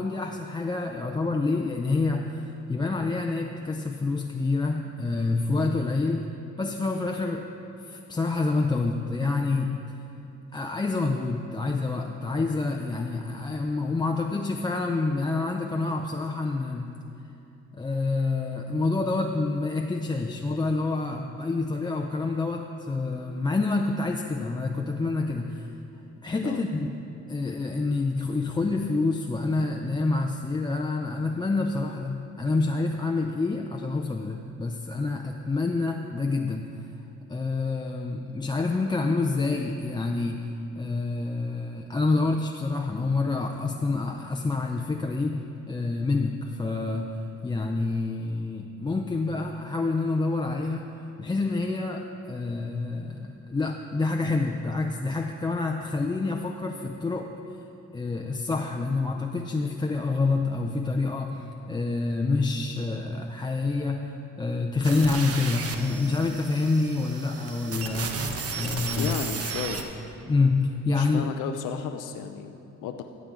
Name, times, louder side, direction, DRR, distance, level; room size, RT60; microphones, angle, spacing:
voice 1, 0.0-6.3 6.6-7.5 7.8-10.0 10.5-16.9 17.7-25.7 26.2-36.7 37.3-47.2 47.4-50.9 51.2-57.3 57.9-68.2 68.6-69.2 70.2-71.4, left 3 dB, 15° left, 2 dB, 0.5 m, -27 dB
sound 1, 64.8-69.8, right 5 dB, 50° right, 1.0 m, -34 dB
voice 2, 68.9-69.8 70.9-73.0, left 8 dB, 90° left, 6 dB, 0.5 m, -33 dB
14.5 x 8.6 x 3.8 m, 2.8 s
cardioid pair, 90°, 30 cm